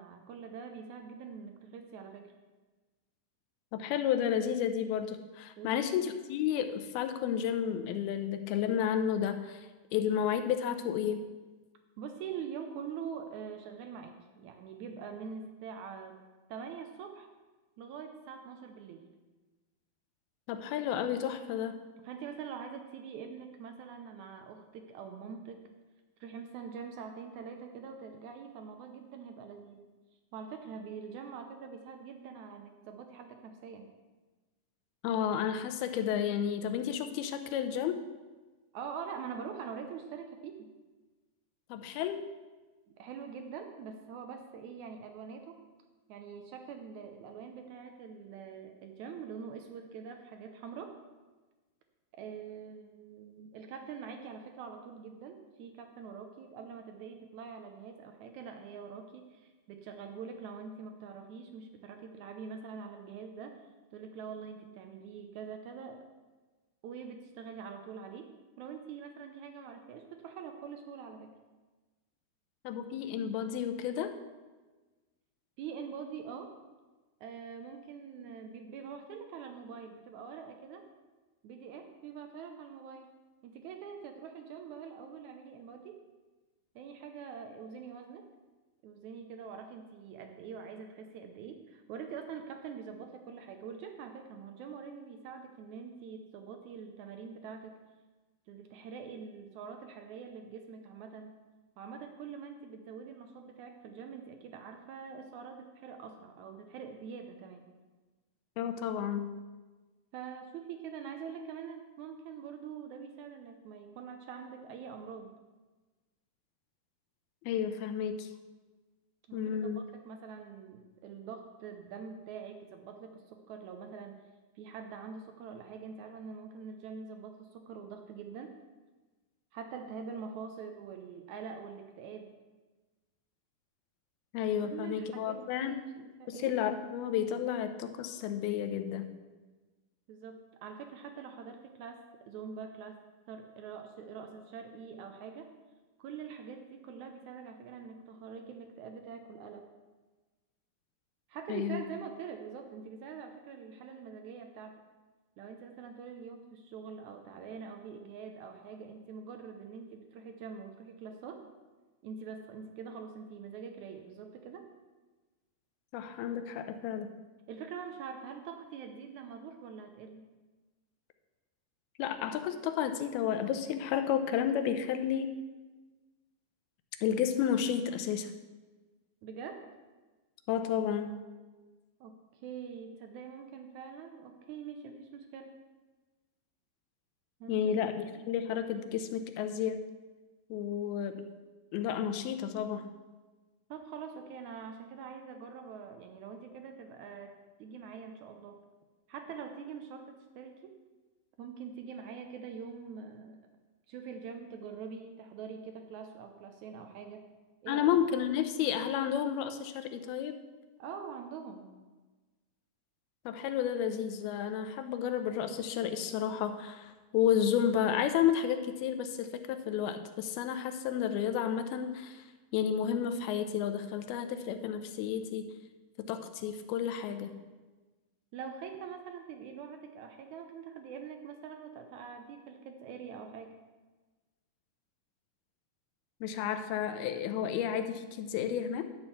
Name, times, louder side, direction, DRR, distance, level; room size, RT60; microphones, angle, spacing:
voice 1, 0.0-2.3 5.6-5.9 12.0-16.2 16.5-17.3 17.8-19.1 22.0-25.7 26.2-29.8 30.3-33.9 38.7-40.7 43.0-45.6 46.1-51.0 52.2-63.6 63.9-66.0 66.8-68.3 68.6-71.3 75.6-76.6 77.2-80.9 81.4-83.1 83.4-86.0 86.7-88.3 88.8-97.8 98.5-101.3 101.8-107.7 110.1-115.3 119.3-119.6 119.9-124.2 124.5-128.5 129.5-132.3 134.7-136.6 140.1-143.0 143.3-145.5 146.0-149.7 151.3-154.8 155.4-161.4 162.0-164.7 167.5-170.2 179.2-179.7 182.0-182.1 182.4-185.5 187.4-187.8 188.1-188.3 193.7-198.6 199.1-200.7 201.4-203.4 203.9-207.3 207.6-208.0 210.8-211.7 228.3-233.6, right 6 dB, 85° right, 5 dB, 1.6 m, -44 dB
voice 2, 3.7-9.7 9.9-11.3 20.5-21.8 35.0-38.0 41.7-42.3 72.6-74.2 108.6-109.4 117.5-118.3 119.3-119.8 134.3-135.8 136.3-139.1 151.5-151.8 165.9-167.1 172.0-175.4 177.0-178.3 180.5-181.2 187.5-189.8 190.5-191.3 191.7-192.9 207.7-210.4 213.3-222.2 222.5-225.5 226.0-227.4 236.2-238.9, left 9 dB, 85° left, 8 dB, 2.6 m, -31 dB
11.0 x 4.4 x 8.0 m, 1.2 s
omnidirectional pair, 4.3 m